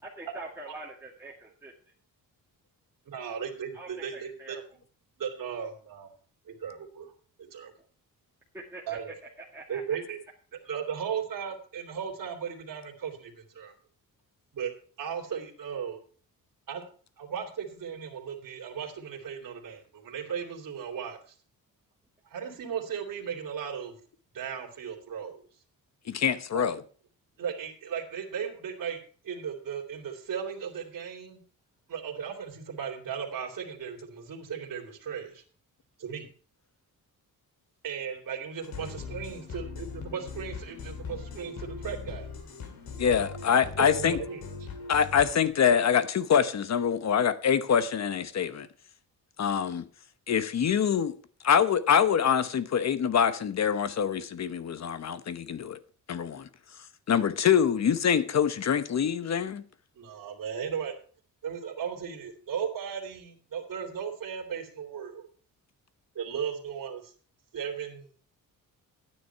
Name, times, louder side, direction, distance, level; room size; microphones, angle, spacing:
voice 1, 0.0-1.7 3.7-4.6 8.5-10.0, right 2 dB, 5° right, 2.0 m, -44 dB
voice 2, 3.1-4.6 5.2-6.1 6.5-7.1 7.4-7.7 8.9-9.1 9.7-10.2 10.7-13.7 14.5-14.7 15.0-16.0 16.7-16.8 17.2-21.3 22.2-23.9 24.3-25.4 26.5-26.7 27.4-31.4 31.9-35.4 36.0-36.3 37.8-42.3 43.8-44.7 59.9-60.9 61.4-65.3 66.1-67.1 67.5-68.1, right 7 dB, 65° right, 2.8 m, -36 dB
voice 3, 26.1-26.8 43.0-44.2 44.9-48.7 49.4-49.8 50.3-51.1 51.4-55.8 56.1-56.5 57.1-59.6, left 8 dB, 45° left, 1.0 m, -25 dB
sound 1, 38.6-45.5, left 4 dB, 75° left, 2.5 m, -40 dB
12.0 x 9.8 x 4.6 m
cardioid pair, 130°, 36 cm